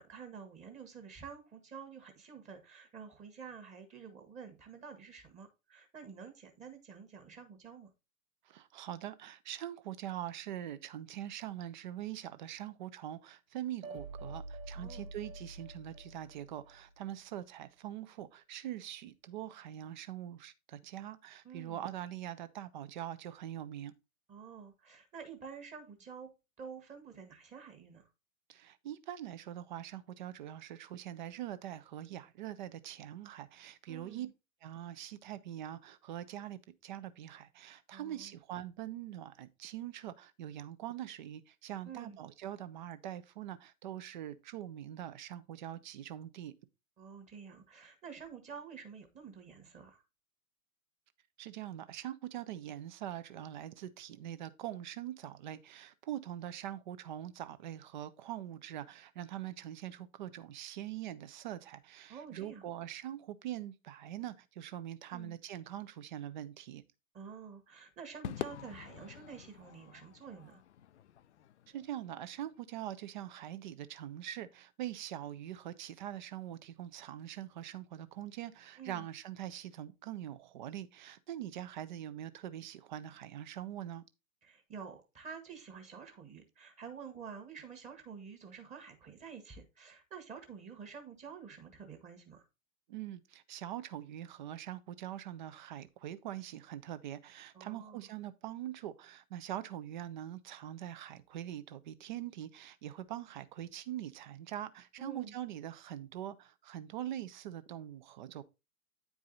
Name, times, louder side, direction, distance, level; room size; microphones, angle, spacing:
voice 1, 0.0-7.9 14.7-15.1 21.4-21.8 24.3-26.3 26.6-28.1 33.9-34.3 37.9-38.3 41.8-42.2 47.0-50.0 62.1-62.6 65.1-65.4 67.1-70.6 78.8-79.1 84.4-92.5 97.5-98.1 105.0-105.3, right 6 dB, 15° right, 1.3 m, -49 dB
voice 2, 8.5-23.9 28.5-34.3 34.6-46.5 51.4-66.8 71.7-84.0 92.9-108.4, right 12 dB, 35° right, 0.6 m, -43 dB
Piano Stab with Bass, 13.8-17.0, right 2 dB, 65° right, 1.1 m, -47 dB
Crowd / Fireworks, 68.2-72.7, left 10 dB, 55° left, 0.5 m, -46 dB
9.3 x 4.7 x 3.8 m
figure-of-eight pair, 110°, 43 cm